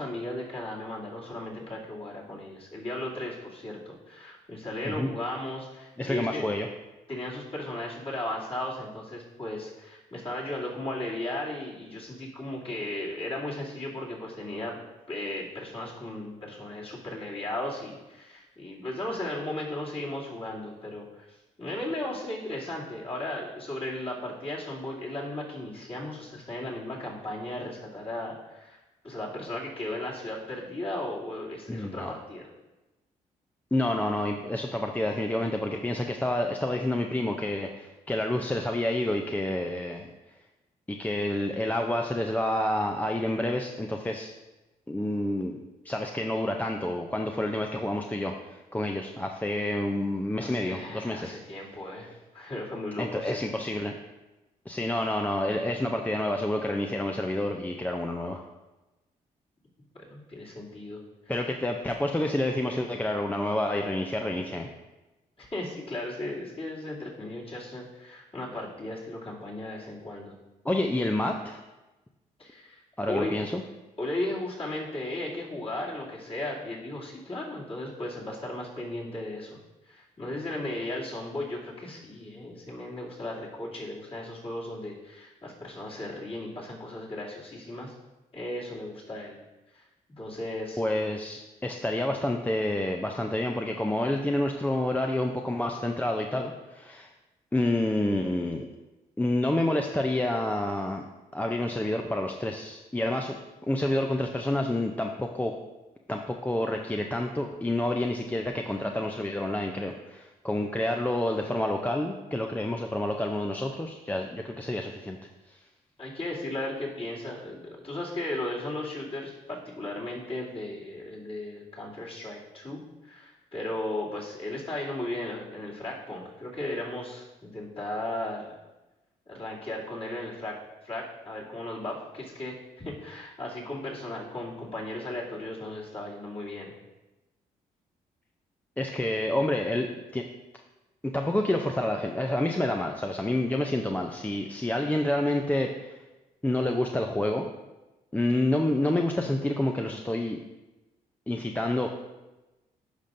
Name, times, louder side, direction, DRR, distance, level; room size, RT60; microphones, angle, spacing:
voice 1, 0.0-6.4 7.1-14.7 15.1-28.8 29.0-32.5 50.4-53.5 59.9-61.0 65.4-70.3 72.4-72.8 73.1-73.3 74.0-79.6 79.8-87.9 88.3-89.4 89.7-89.8 90.2-90.8 116.0-128.5 129.3-130.6 130.8-136.7, left 1 dB, 35° left, -6 dB, 2.6 m, -36 dB
voice 2, 6.0-6.7 31.7-32.1 33.7-40.1 40.9-44.3 44.9-45.6 45.8-51.4 53.0-54.0 54.7-58.5 61.3-64.7 70.6-71.6 73.0-73.6 90.8-97.1 97.5-98.7 99.2-101.0 101.3-103.4 103.7-105.5 106.1-115.2 115.5-115.6 138.8-140.2 141.0-146.0 146.4-147.5 148.1-150.4 151.3-151.9, left 1 dB, 10° left, 2 dB, 0.5 m, -28 dB
11.5 x 5.1 x 2.6 m, 1.1 s
supercardioid pair, 60°, 16 cm